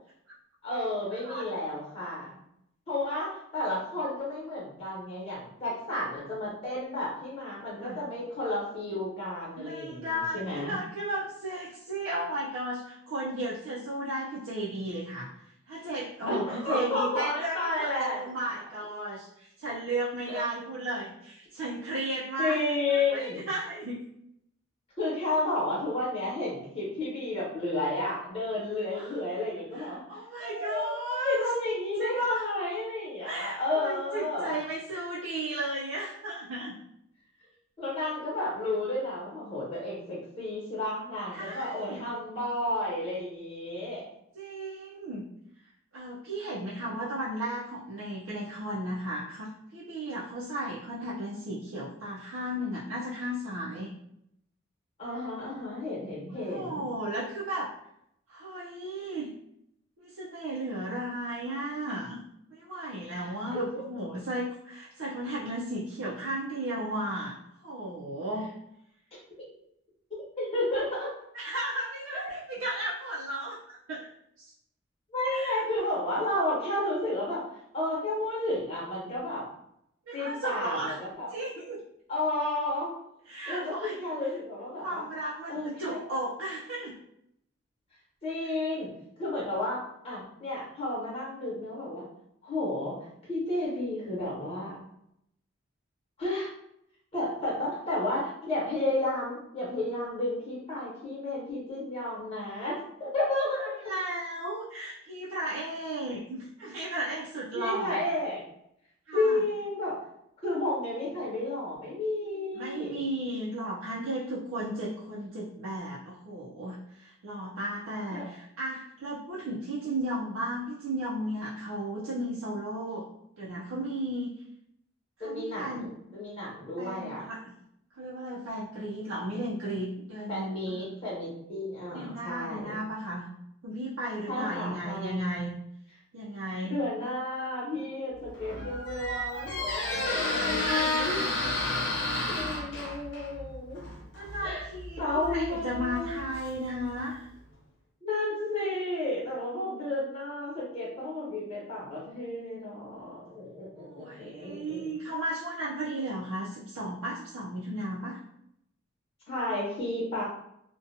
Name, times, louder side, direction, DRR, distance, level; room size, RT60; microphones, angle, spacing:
voice 1, 0.6-2.4 2.9-10.8 16.2-18.3 20.3-20.5 22.4-23.4 25.0-30.0 30.4-34.5 37.8-44.0 55.0-56.9 63.2-63.9 70.4-71.1 72.1-72.4 75.1-77.4 77.7-79.4 80.1-81.3 82.1-82.9 83.5-85.0 85.5-86.0 88.2-88.9 89.2-92.0 92.4-93.0 93.3-94.8 96.2-96.5 97.1-103.7 107.5-108.4 109.1-110.0 110.4-113.0 118.1-118.2 125.2-127.2 130.3-132.8 134.3-135.3 136.6-141.2 142.2-143.8 144.4-144.7 145.0-146.2 148.0-154.8 159.3-160.2, left 2 dB, 30° left, -6 dB, 1.1 m, -32 dB
voice 2, 9.6-15.3 15.7-22.6 22.9-24.0 28.9-29.2 29.7-31.4 32.0-32.5 33.2-36.8 41.3-42.1 44.3-45.2 45.9-53.9 56.3-57.7 58.3-59.3 60.0-62.2 62.5-68.5 71.3-74.1 74.4-74.5 75.3-75.6 80.1-81.0 81.3-81.8 83.3-84.0 84.8-86.9 103.5-108.0 109.1-109.4 112.5-123.1 123.4-124.3 125.2-125.9 126.8-127.5 127.9-130.8 131.9-133.3 133.6-135.5 136.1-136.8 139.9-141.1 142.0-142.4 144.1-147.3 153.8-158.2, right 1 dB, 80° right, -7 dB, 0.5 m, -35 dB
Squeak, 138.2-147.0, left 2 dB, 55° left, 0.5 m, -32 dB
2.5 x 2.2 x 2.6 m, 0.76 s
head